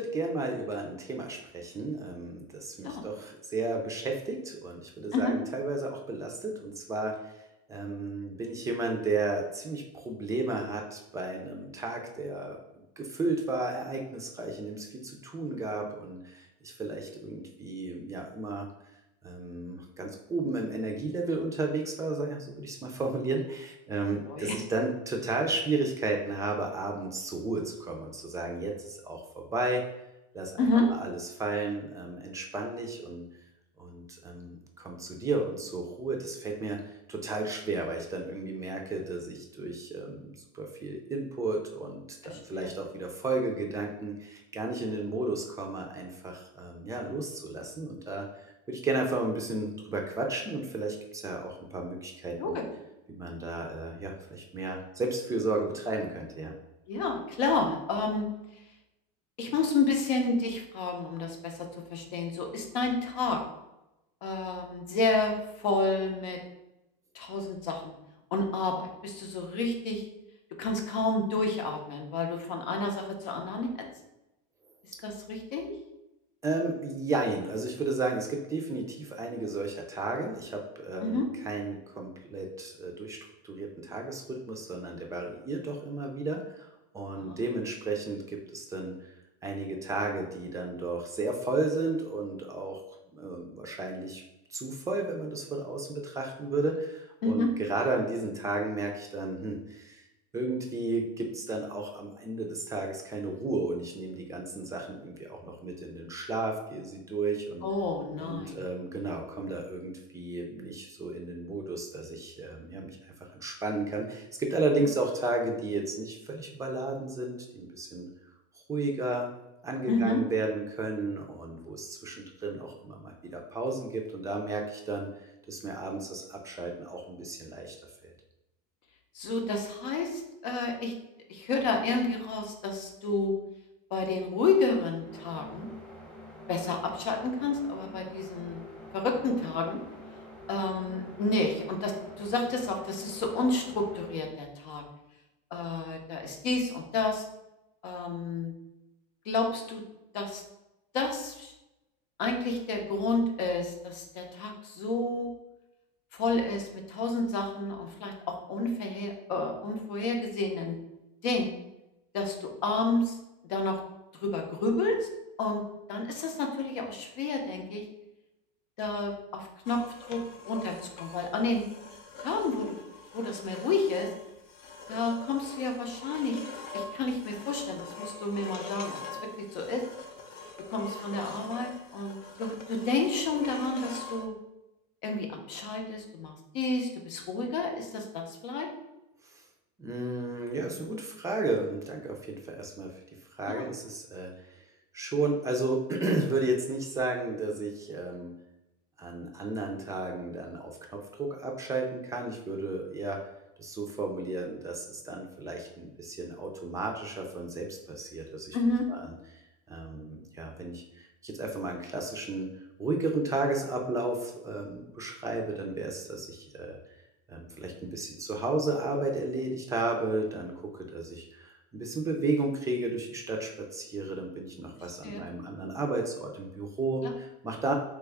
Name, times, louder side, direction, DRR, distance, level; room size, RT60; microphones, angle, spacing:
voice 1, 0.0-12.6 13.0-18.7 19.2-29.8 30.3-33.3 33.8-52.5 53.1-56.5 76.4-83.2 83.4-89.0 89.4-92.8 93.1-94.2 94.5-100.0 100.3-107.7 108.2-118.1 118.7-119.3 119.6-127.8 128.0-128.1 189.2-189.4 189.8-193.0 193.3-194.6 194.9-198.4 199.0-203.2 203.6-208.6 208.9-209.4 209.7-216.8 217.3-227.7, right 2 dB, 15° right, 2 dB, 0.4 m, -33 dB
voice 2, 24.0-24.6 30.6-30.9 42.2-42.7 52.4-52.7 56.9-58.3 59.4-63.4 64.2-66.4 67.1-67.9 68.3-70.0 70.6-73.9 75.0-75.7 81.0-81.3 87.2-87.4 97.2-97.5 107.6-108.6 119.9-120.2 129.1-130.9 131.3-133.3 133.9-135.7 136.5-138.6 138.9-139.8 140.5-144.8 145.5-147.2 147.8-148.5 149.3-149.8 150.1-150.4 150.9-151.5 152.2-155.3 156.1-160.8 161.2-161.5 162.1-163.2 163.5-163.8 164.2-165.1 165.4-165.6 165.9-167.8 168.8-169.8 170.1-171.7 172.2-172.7 173.1-174.1 174.9-176.4 176.7-179.8 180.7-184.3 185.0-188.7 193.5-193.7 208.5-208.9 225.0-225.2 227.0-227.1, left 3 dB, 80° left, 3 dB, 0.7 m, -30 dB
sound 1, 134.9-144.2, equal, 5° left, 0.7 m, -47 dB
sound 2, 169.6-184.3, left 4 dB, 45° left, 0.5 m, -44 dB
3.1 x 2.3 x 3.4 m, 0.91 s
supercardioid pair, 130°, 21 cm